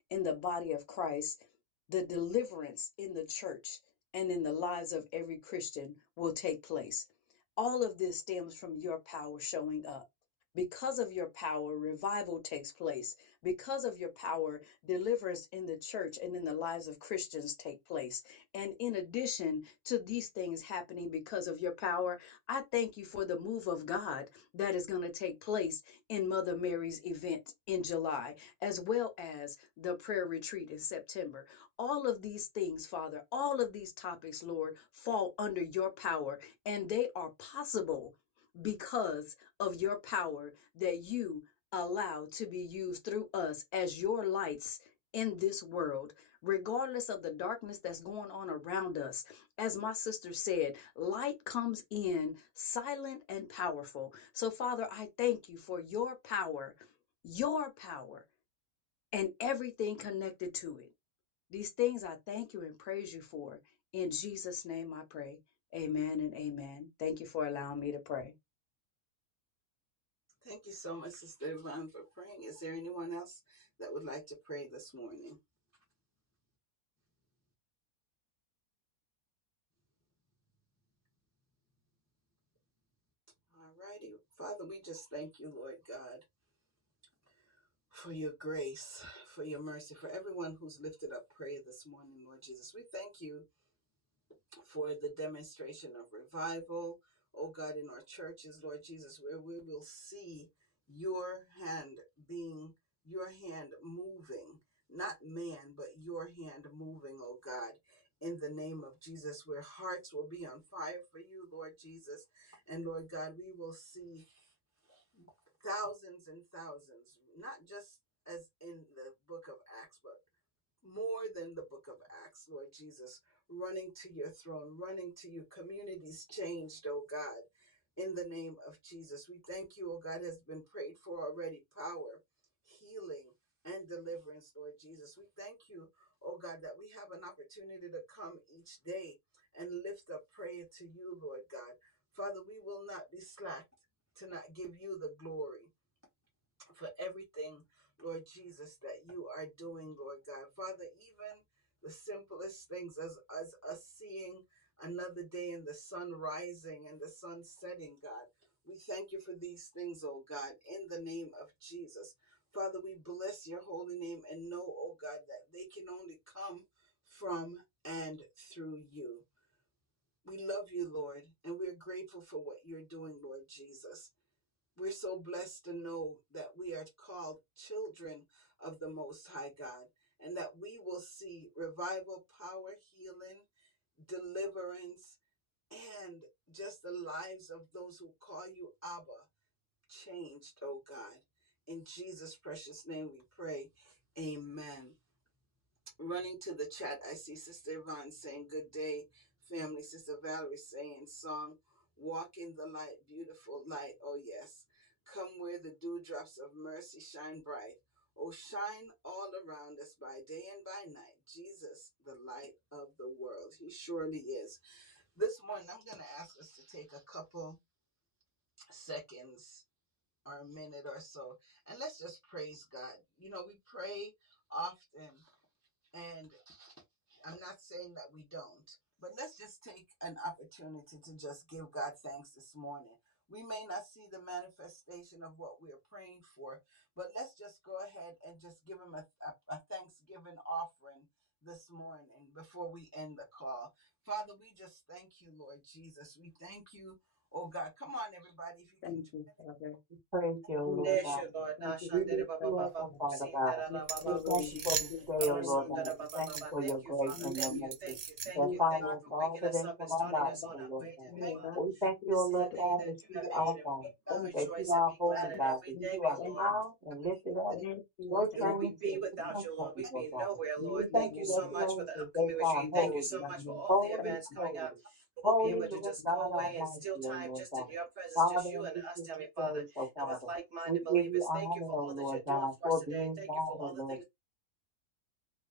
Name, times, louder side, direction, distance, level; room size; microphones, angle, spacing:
voice 1, 0.1-1.3 1.9-3.8 4.1-7.0 7.6-10.0 10.5-27.4 27.7-38.1 38.5-41.4 41.7-44.8 45.1-56.9 57.2-58.2 59.1-60.9 61.5-63.6 63.9-65.4 65.7-68.3 248.8-249.8 250.7-250.8 251.6-253.0 253.7-254.5 254.9-255.0 255.3-255.9 257.1-257.6 258.3-258.9 260.0-260.5 260.8-261.6 262.0-262.4 262.7-262.8 263.4-263.5 264.1-264.3 265.3-265.4 265.7-265.9 266.2-266.4 267.5-268.5 268.9-269.3 270.6-271.5 272.6-272.9 273.2-273.6 274.0-274.2 275.4-275.8, left 8 dB, 80° left, 1.1 m, -37 dB
voice 2, 70.4-75.4 83.5-86.2 87.9-93.4 94.5-96.9 97.3-100.5 100.9-102.7 103.0-104.6 104.9-114.5 114.9-115.3 115.6-118.0 118.3-120.2 120.8-123.2 123.5-132.2 132.7-133.3 133.6-135.9 136.2-139.1 139.5-143.6 144.2-145.7 146.7-151.4 151.8-158.2 158.7-166.6 167.1-169.2 170.2-174.1 174.8-179.9 180.2-183.7 184.1-185.1 185.7-189.2 189.9-191.2 191.7-194.9 196.0-201.5 202.0-207.7 208.2-217.6 218.6-219.6 220.2-225.3 225.9-226.7 227.1-232.9 233.3-241.1 241.4-247.0 247.3-249.1 251.9-252.0 258.4-258.9 261.2-261.4 263.3-263.4 264.1-264.3 265.1-265.2 265.5-265.6 268.1-268.2 280.0-280.2, right 1 dB, 20° left, 0.5 m, -43 dB
voice 3, 250.1-251.2 251.9-253.6 254.1-258.0 258.3-261.1 261.6-262.9 263.2-263.8 264.3-265.6 265.9-267.5 268.1-269.0 269.3-270.2 270.7-273.0 273.7-274.7 275.2-277.7 278.1-278.7 279.0-279.1 279.4-280.2 280.7-284.0, equal, 20° right, 0.9 m, -33 dB
voice 4, 250.8-252.8 253.1-254.7 255.2-256.7 257.0-258.0 258.2-258.4 258.7-258.8 259.2-259.7 260.0-261.1 261.4-261.5 262.4-263.7 264.1-264.7 265.1-266.5 268.4-268.5 268.8-274.7 275.2-279.6 280.0-281.1 281.3-284.0, right 6 dB, 65° right, 0.7 m, -40 dB
sound 1, 253.8-255.3 255.8-256.7 257.1-258.5, right 7 dB, 80° right, 1.1 m, -39 dB
2.4 x 2.3 x 2.2 m
omnidirectional pair, 1.6 m